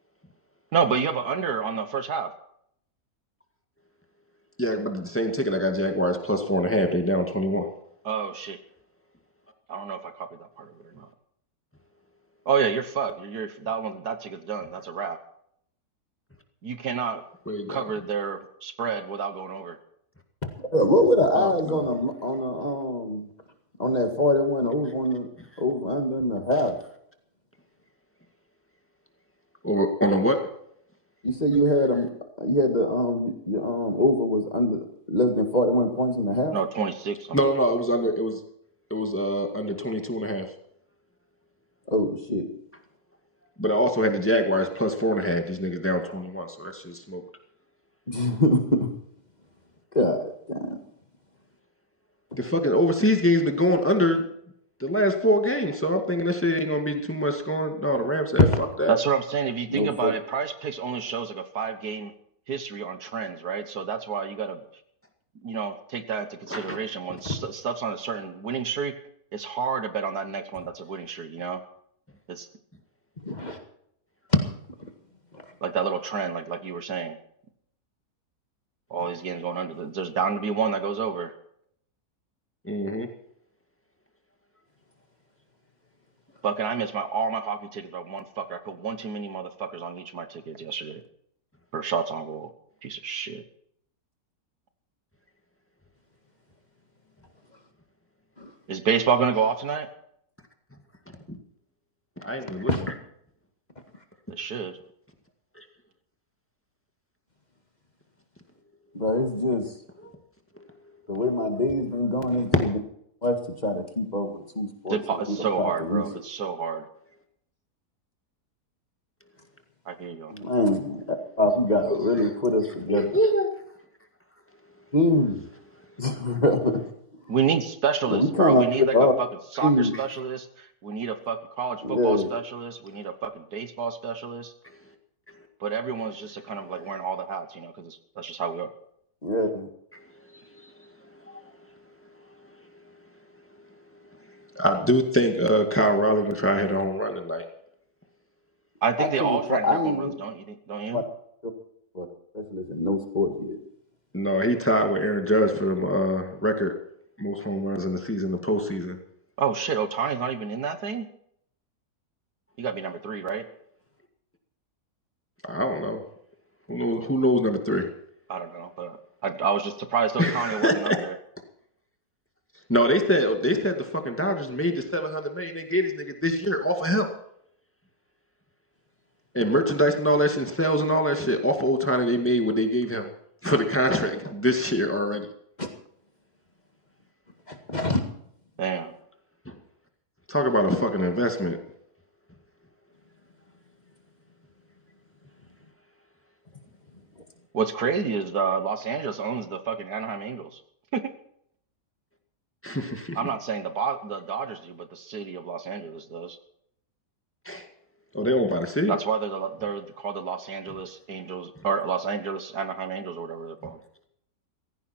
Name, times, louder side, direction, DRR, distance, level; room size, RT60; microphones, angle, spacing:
voice 1, 0.7-2.3 8.1-8.6 9.7-11.1 12.5-15.2 16.6-17.2 17.7-19.8 36.5-37.4 58.9-62.1 62.5-64.6 65.4-68.9 69.3-71.6 72.3-72.5 75.6-77.2 78.9-81.3 86.4-91.0 91.7-92.5 92.8-93.4 98.7-99.9 104.3-104.8 114.9-116.9 119.9-120.3 127.3-129.3 129.5-134.5 135.6-138.7 148.8-151.0 159.4-161.1 162.6-163.5 168.3-171.2 183.9-184.0 188.6-188.9 197.5-200.6 200.9-201.1 203.2-206.4 208.9-213.8, right 6 dB, 75° right, 10 dB, 1.8 m, -29 dB
voice 2, 4.6-7.7 17.5-17.9 21.3-21.9 26.5-26.6 29.6-30.4 37.3-38.4 38.9-40.5 43.6-47.2 52.4-54.2 54.8-59.0 66.5-66.8 82.6-83.1 101.3-101.4 102.2-103.0 110.0-110.1 121.8-122.4 122.6-123.5 129.6-129.7 133.0-133.1 136.9-137.0 140.6-140.7 141.3-141.4 144.5-147.5 154.1-156.7 157.2-159.0 165.5-166.0 166.7-167.9 170.2-171.0 172.7-177.1 179.3-183.0 183.4-185.3 189.5-189.6 190.3-191.6 202.6-203.3 207.5-207.6 208.1-209.0, equal, 10° left, 5 dB, 1.9 m, -24 dB
voice 3, 20.4-23.3 23.8-25.3 25.6-26.7 31.2-32.1 32.4-36.5 41.9-42.5 48.1-48.9 49.9-50.8 58.4-58.5 59.7-60.1 66.7-66.8 73.2-73.6 74.3-74.4 98.4-98.5 102.7-102.8 108.9-109.6 111.1-112.8 113.2-116.0 120.3-123.1 124.9-125.4 126.0-126.8 128.1-128.6 128.9-129.1 129.6-129.9 131.8-132.3 139.2-139.7 149.0-150.1 150.9-151.0 151.4-151.5 151.9-152.1 152.3-153.6 185.6-185.7 187.5-188.0, left 1 dB, 25° left, 5 dB, 2.0 m, -24 dB
16.0 x 15.5 x 4.4 m, 0.69 s
omnidirectional pair, 1.7 m